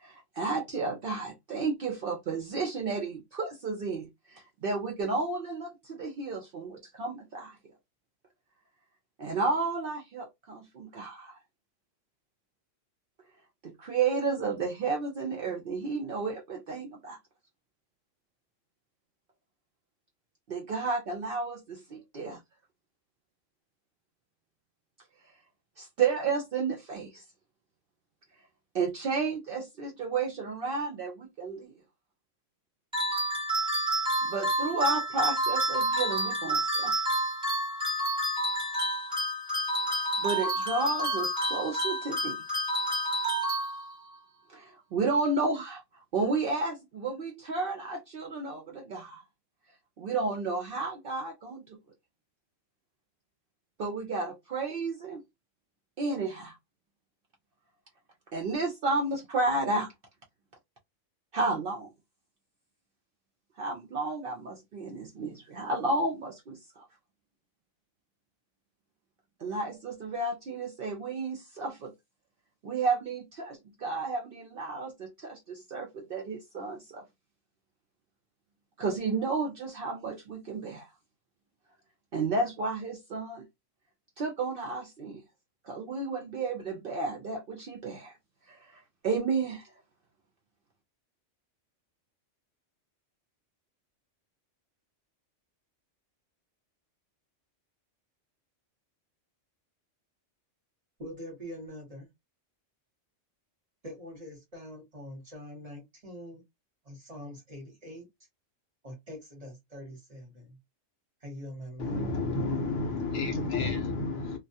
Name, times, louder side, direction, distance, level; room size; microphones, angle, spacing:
voice 1, 0.0-7.6 9.2-11.4 13.6-17.2 20.5-22.4 25.8-27.2 28.7-31.7 34.2-37.0 39.9-42.4 44.5-45.8 46.1-49.2 50.0-51.8 53.8-55.2 56.0-56.6 58.3-59.9 61.3-61.9 63.6-66.9 69.4-71.9 72.6-77.1 78.8-80.9 82.1-83.5 84.2-85.2 85.6-88.1 88.5-89.7, right 3 dB, 60° right, 0.6 m, -32 dB
sound 1, 32.9-44.1, right 1 dB, 5° right, 0.7 m, -29 dB
voice 2, 101.0-102.1 103.8-106.4 106.8-108.1 108.8-110.6 111.2-112.0, equal, 35° right, 0.9 m, -44 dB
voice 3, 111.8-114.4, left 3 dB, 60° left, 0.8 m, -30 dB
2.2 x 2.1 x 2.7 m
omnidirectional pair, 1.3 m